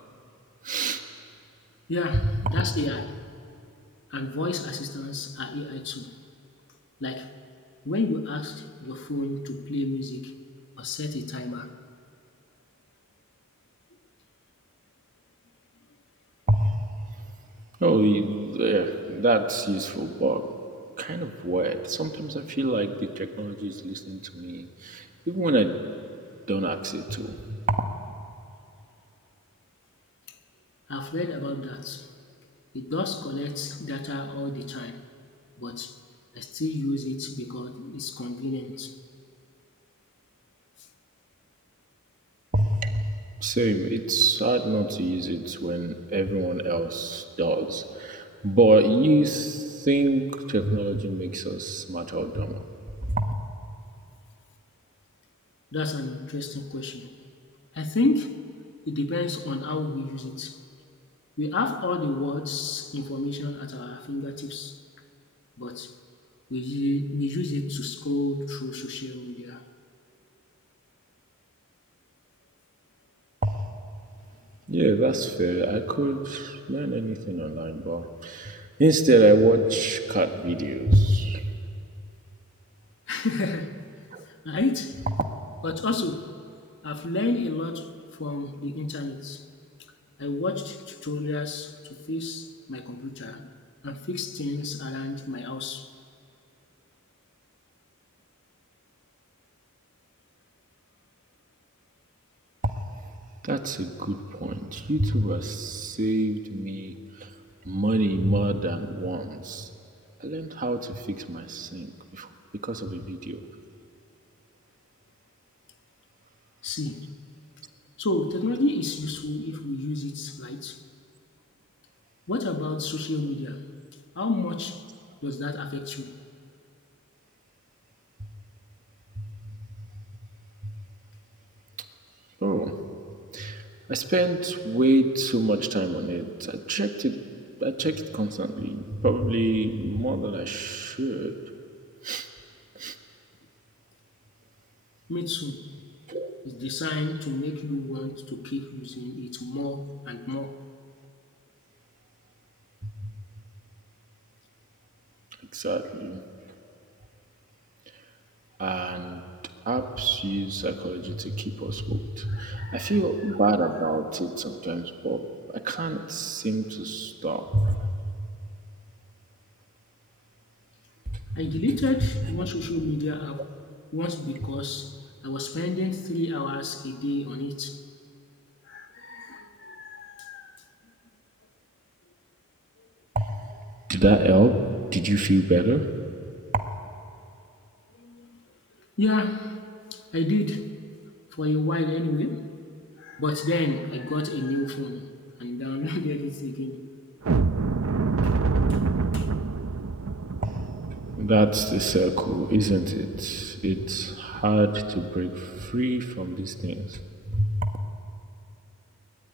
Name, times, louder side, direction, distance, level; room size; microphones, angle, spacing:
voice 1, 0.6-1.0 2.4-2.5 16.5-16.7 17.8-20.4 21.0-25.8 26.5-27.8 42.5-43.1 43.4-52.7 53.0-53.3 73.4-73.6 74.7-81.4 84.1-84.2 102.6-102.7 103.4-107.3 107.6-109.7 110.2-112.3 112.6-113.4 129.2-130.0 130.6-130.7 132.4-132.7 133.3-133.6 133.9-137.2 137.6-141.3 142.0-142.3 142.7-142.9 146.1-146.3 152.8-153.1 155.5-156.2 158.6-159.2 159.6-167.9 171.1-171.2 183.1-183.3 183.9-184.6 184.9-185.9 186.5-186.6 200.4-200.5 201.2-207.0 207.2-207.8, right 2 dB, 40° right, 1.5 m, -25 dB
voice 2, 1.9-3.2 4.1-6.2 7.0-7.3 7.8-10.3 10.8-11.8 30.9-32.1 32.7-35.0 35.6-36.0 36.3-39.0 55.7-57.2 57.7-58.4 58.9-60.6 61.4-64.8 65.6-65.9 66.5-69.7 83.1-83.9 84.4-85.0 85.6-86.4 86.8-87.9 88.2-89.4 90.2-93.5 93.8-95.9 116.6-117.1 118.0-120.8 122.3-123.6 124.1-124.8 125.2-126.2 145.1-145.7 146.4-150.6 162.3-163.0 171.3-173.5 173.9-175.0 175.2-177.8 178.7-180.6 182.8-182.9 188.0-188.3 188.8-191.0 191.3-192.6 193.0-195.1 195.4-196.9 198.2-198.3 198.7-198.8 199.1-199.3, left 2 dB, 60° left, 1.3 m, -30 dB
sound 1, 197.2-204.0 204.3-204.5 204.9-205.1 205.5-205.7, right 4 dB, 80° right, 0.6 m, -27 dB
23.0 x 21.0 x 9.8 m
head